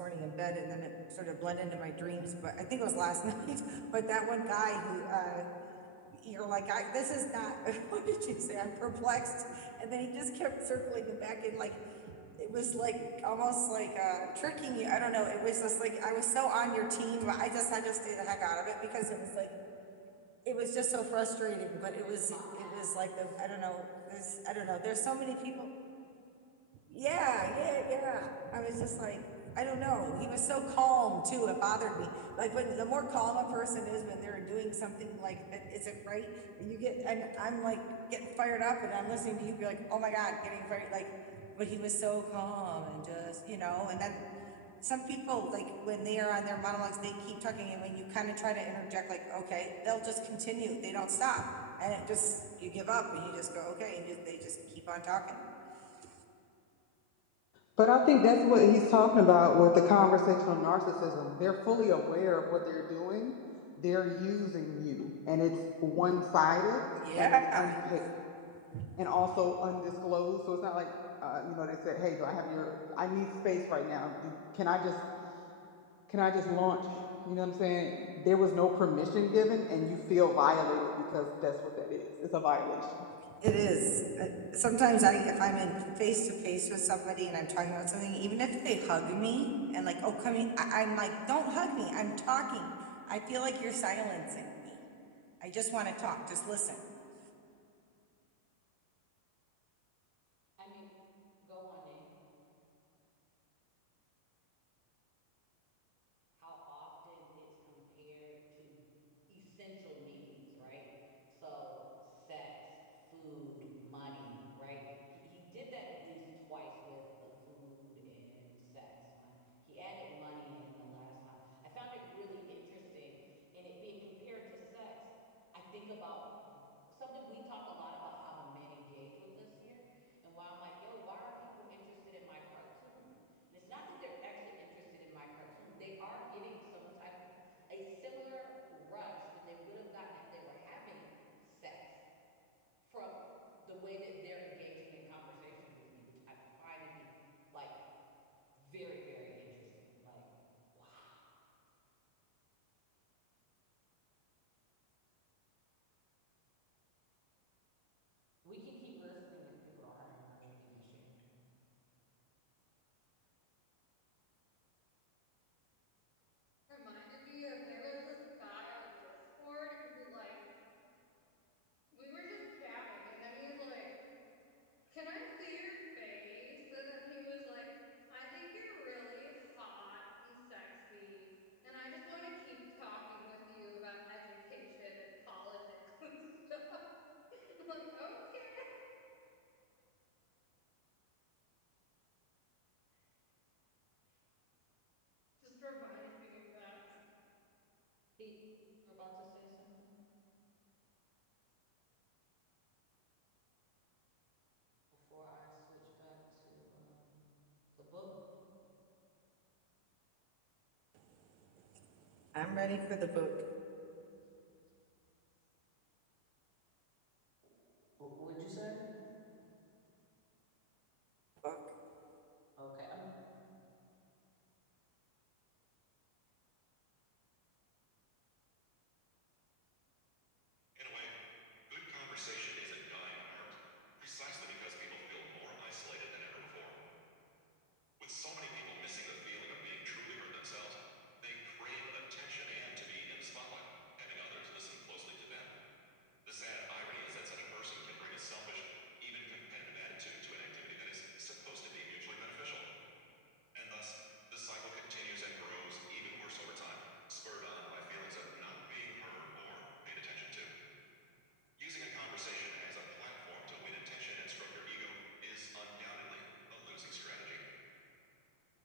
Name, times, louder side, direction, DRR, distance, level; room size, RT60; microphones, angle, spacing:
voice 1, 0.0-5.5 6.2-11.7 12.1-19.5 20.5-22.2 22.6-25.7 26.9-29.2 29.5-37.8 38.1-44.3 44.8-51.4 51.8-55.5 56.0-56.1 67.0-67.8 68.7-68.9 83.4-92.7 93.1-94.8 95.4-96.9 212.3-213.3 221.4-221.6, right 7 dB, 85° right, 7 dB, 2.4 m, -35 dB
voice 2, 21.8-23.1 100.6-100.9 101.4-102.0 106.4-108.8 109.3-110.9 111.3-119.4 119.6-123.2 123.5-125.1 125.5-126.6 126.9-133.2 133.5-141.0 141.5-141.8 142.9-143.2 143.6-147.1 147.5-147.8 148.6-150.3 150.8-151.2 158.4-161.1 198.2-200.0 205.1-207.1 207.8-208.1 218.0-218.9 222.6-223.1 230.7-231.1 231.7-233.5 234.0-236.7 238.0-240.8 241.2-243.7 244.0-245.5 246.3-248.7 249.0-252.6 253.5-254.0 254.3-256.8 257.1-260.5 261.6-267.4, right 1 dB, 45° right, -5 dB, 2.3 m, -51 dB
voice 3, 57.8-63.3 63.8-66.8 67.2-68.0 69.0-70.9 71.2-75.0 76.1-82.9, left 8 dB, 85° left, 4 dB, 2.3 m, -29 dB
voice 4, 166.7-170.4 171.9-174.0 174.9-177.7 178.1-181.3 181.6-186.9 187.3-188.9 195.4-197.0, left 2 dB, 65° left, -3 dB, 2.6 m, -51 dB
12.5 x 5.0 x 8.9 m, 2.6 s
omnidirectional pair, 4.0 m